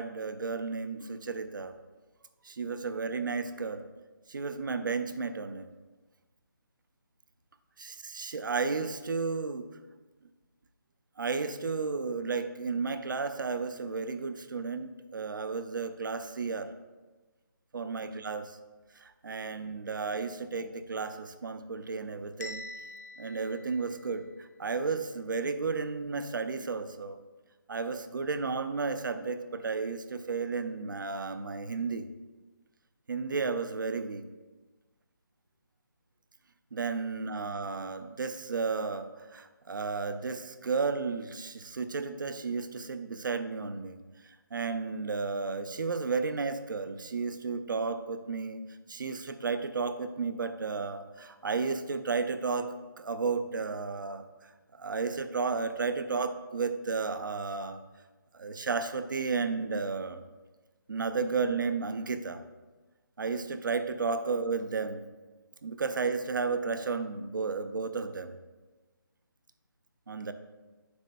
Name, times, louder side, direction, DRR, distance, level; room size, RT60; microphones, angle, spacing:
voice 1, 0.0-1.7 2.4-3.8 4.3-5.7 7.8-9.6 11.2-16.7 17.7-18.6 19.0-22.6 23.2-27.2 27.7-32.1 33.1-34.2 36.7-44.0 44.3-48.6 48.9-54.2 54.8-57.8 58.3-60.2 60.9-62.4 63.2-65.0 65.6-68.3 70.1-70.3, right 4 dB, 65° right, 10 dB, 0.6 m, -33 dB
Bell, 22.4-24.4, left 1 dB, 50° left, 0.8 m, -45 dB
9.5 x 6.4 x 2.2 m, 1.2 s
figure-of-eight pair, 155°, 11 cm